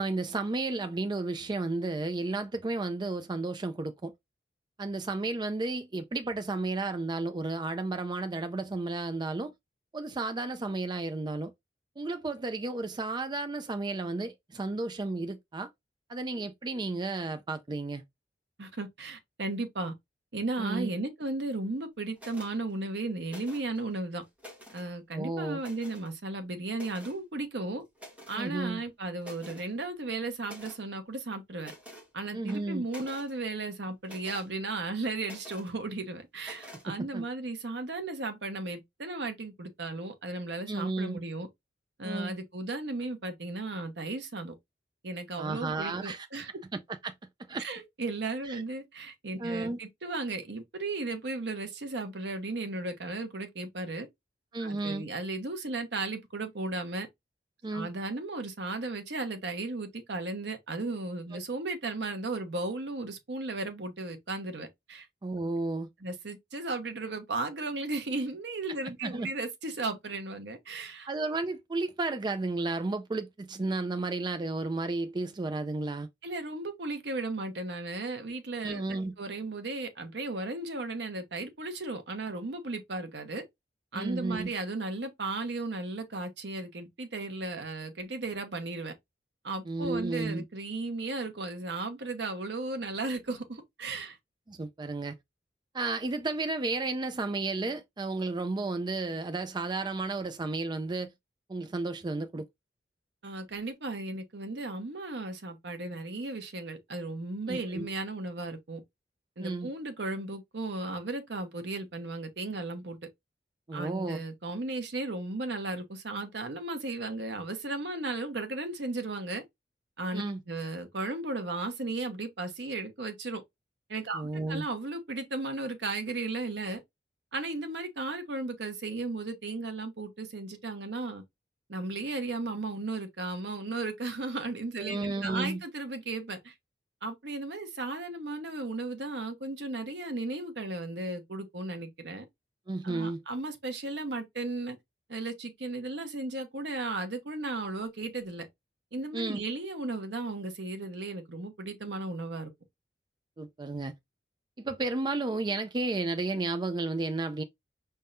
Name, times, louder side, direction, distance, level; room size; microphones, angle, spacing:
voice 1, 0.0-4.1 4.8-9.5 9.9-11.5 12.0-15.7 16.1-18.0 20.6-20.9 25.1-25.6 28.4-28.8 32.3-32.8 36.9-37.2 40.7-41.2 42.0-42.4 45.4-46.4 46.7-47.1 47.5-47.6 48.4-48.6 49.4-49.8 54.5-55.1 57.6-57.9 65.2-65.9 69.0-69.3 71.1-76.1 78.6-79.1 83.9-84.5 89.6-90.4 94.5-95.2 95.7-101.1 101.5-102.5 107.5-107.9 109.4-109.7 113.7-114.2 120.1-120.4 124.1-124.6 134.8-135.6 142.7-143.2 149.1-149.4 153.4-153.9 154.6-157.4, right 3 dB, 25° right, 0.4 m, -33 dB
voice 2, 18.6-19.9 20.3-24.2 24.7-27.8 28.3-31.7 32.1-41.5 42.0-44.5 45.0-46.5 47.6-54.1 54.6-57.1 57.7-65.1 66.0-71.1 76.2-78.8 79.2-83.4 83.9-88.9 89.4-94.2 103.2-108.8 109.4-113.0 113.7-119.4 120.0-123.4 123.9-126.8 127.3-131.2 131.7-136.5 137.0-142.2 142.8-144.8 145.1-148.5 148.9-152.5, right 2 dB, 75° right, 1.0 m, -35 dB
sound 1, 22.2-22.5 23.3-23.8 24.2-24.9 25.6-26.1 26.7-27.2 28.0-28.5 28.9-29.0 29.2-29.7 30.4-30.8 31.6-32.1 32.5-33.3 34.0-34.5 35.2-35.7 36.4-36.9, equal, 10° right, 1.4 m, -48 dB
5.5 x 3.6 x 2.5 m
head